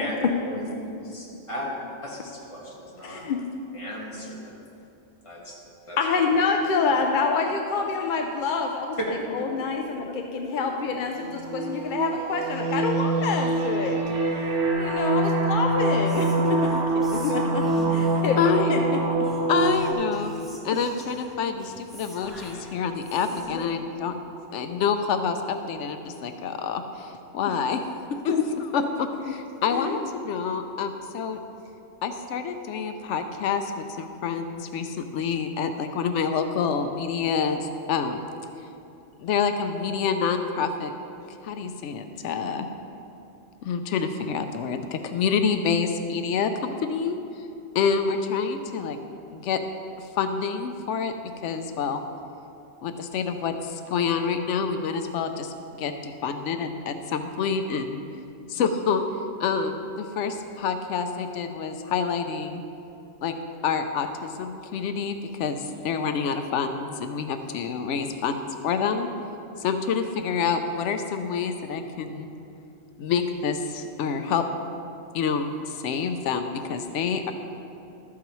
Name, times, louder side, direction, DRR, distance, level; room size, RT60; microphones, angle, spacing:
voice 1, 0.0-1.7 2.0-3.2 3.7-4.6 5.2-5.6 5.9-6.4 6.9-7.0 9.0-9.5 9.8-10.4, equal, 25° left, -4 dB, 1.7 m, -35 dB
voice 2, 3.0-3.4 6.0-14.1 14.8-19.0 23.5-23.7 28.3-28.4 29.7-30.0, left 5 dB, 60° left, 3 dB, 0.6 m, -27 dB
sound 1, 10.9-19.9, right 2 dB, 75° right, 1.3 m, -25 dB
Whispering, 16.0-18.3 19.2-23.6, equal, ahead, 1.6 m, -45 dB
voice 3, 18.4-18.7 19.5-20.3 20.6-24.1 24.5-27.8 28.1-31.4 32.0-38.3 39.2-40.9 41.4-42.7 43.6-47.2 47.7-49.0 49.3-49.6 50.0-51.1 51.4-52.0 52.8-58.0 58.5-59.0 59.4-62.6 63.2-63.4 63.6-69.1 69.6-72.3 73.0-74.5 75.1-77.3, left 6 dB, 90° left, 7 dB, 0.9 m, -27 dB
12.5 x 8.4 x 3.1 m, 2.7 s
omnidirectional pair, 1.2 m